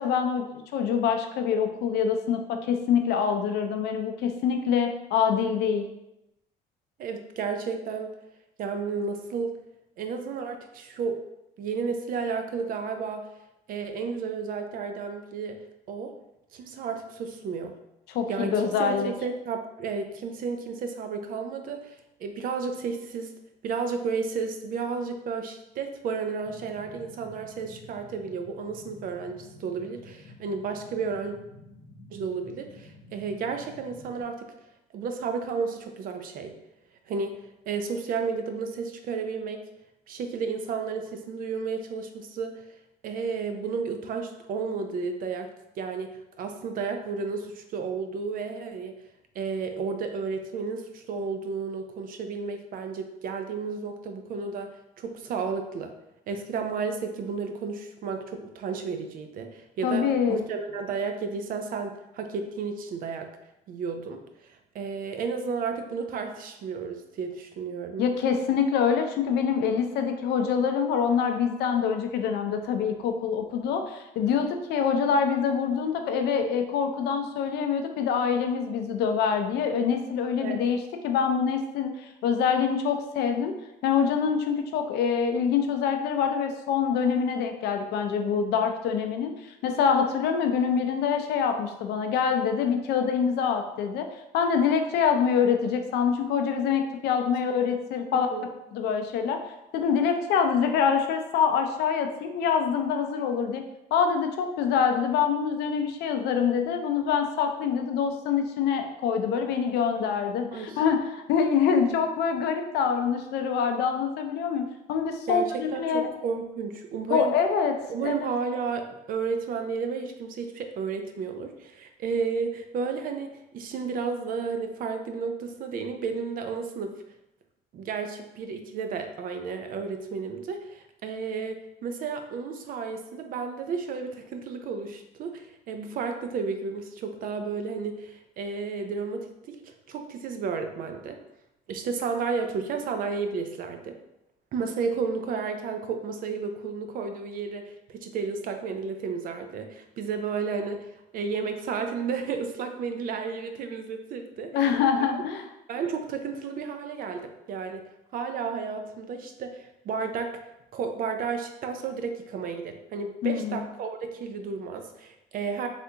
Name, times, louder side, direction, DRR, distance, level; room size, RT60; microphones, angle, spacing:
voice 1, 0.0-5.8 18.1-19.1 59.8-60.5 68.0-83.5 83.8-94.1 94.3-98.3 98.7-99.4 99.7-103.6 103.9-116.1 117.1-118.2 154.5-155.5 163.2-163.6, left 7 dB, 75° left, 6 dB, 0.4 m, -25 dB
voice 2, 7.0-8.1 8.6-9.6 10.0-11.2 11.6-13.3 13.7-15.6 15.9-16.1 16.5-17.7 18.3-23.3 23.6-31.4 32.1-34.5 34.9-36.6 37.1-37.4 37.7-39.6 40.1-42.6 43.0-45.5 45.8-48.9 49.3-54.7 55.0-55.9 56.3-63.3 63.7-68.1 80.4-80.6 98.3-98.5 110.5-110.8 115.3-115.5 115.7-117.3 117.9-127.0 127.7-141.2 141.7-144.0 144.5-154.6 155.7-157.8 158.1-160.4 160.7-165.7, right 5 dB, 55° right, 6 dB, 0.4 m, -32 dB
sound 1, 26.4-34.2, left 2 dB, 55° left, 0.8 m, -50 dB
3.4 x 2.5 x 2.7 m, 0.88 s
cardioid pair, 110°, 17 cm